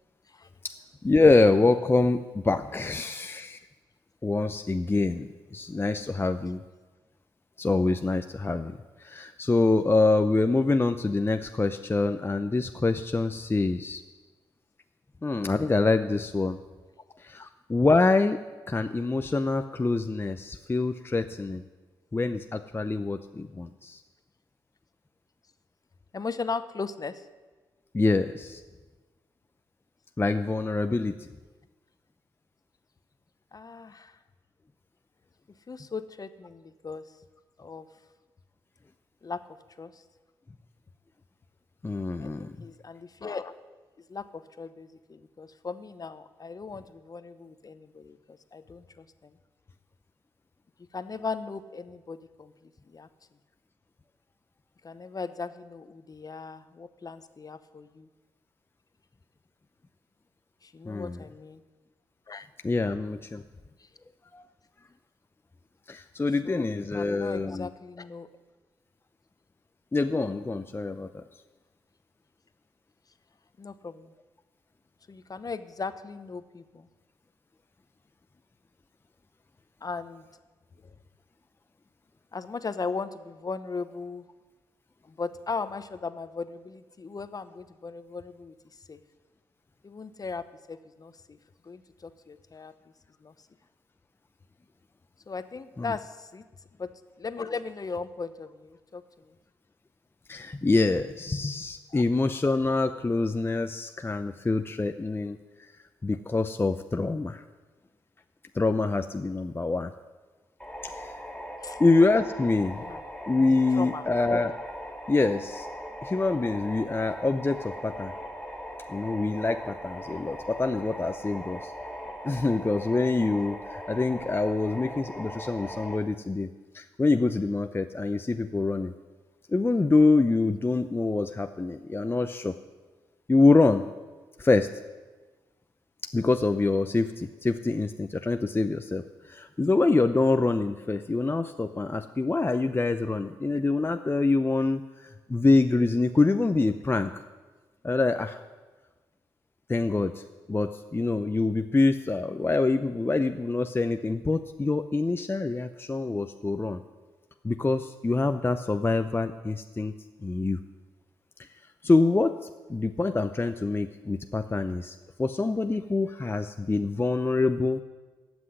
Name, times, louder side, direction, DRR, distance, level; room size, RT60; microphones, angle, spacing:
voice 1, 1.0-3.6 4.2-6.6 7.6-14.0 15.2-16.6 17.2-18.4 18.7-21.6 22.1-24.0 27.9-28.6 30.2-31.3 41.8-42.7 60.8-61.2 62.6-63.4 64.3-64.4 65.9-67.7 69.9-71.2 95.8-95.9 100.3-105.4 106.0-107.4 108.5-109.9 110.8-111.1 111.8-112.8 113.3-114.5 115.1-115.7 116.0-118.1 118.9-121.7 122.2-126.5 126.7-128.9 129.5-132.5 133.3-133.8 134.4-134.7 136.0-147.1 147.8-148.4 149.7-156.8 157.4-159.9 160.2-160.6 161.4-161.5 161.8-162.4 162.7-167.8, left 3 dB, 25° left, 8 dB, 0.7 m, -25 dB
voice 2, 26.1-27.2 33.5-34.2 35.7-37.0 37.6-37.9 39.2-39.4 39.8-40.0 42.2-43.5 44.1-44.3 44.6-49.3 50.9-52.5 52.9-53.1 54.8-58.1 60.6-61.6 62.3-62.5 66.4-66.7 66.9-68.3 73.6-74.1 75.1-76.9 79.8-80.3 80.8-80.9 82.3-84.3 85.1-88.5 88.9-89.0 89.8-91.4 91.6-92.7 93.2-93.3 95.3-96.4 96.8-99.3 101.9-102.0 111.6-111.8 112.9-113.0 113.8-114.1, left 4 dB, 40° left, 12 dB, 1.0 m, -37 dB
Voice aah techno, 110.6-126.0, equal, 5° left, 3.3 m, -40 dB
15.0 x 6.2 x 9.6 m, 1.3 s
supercardioid pair, 45°, 9 cm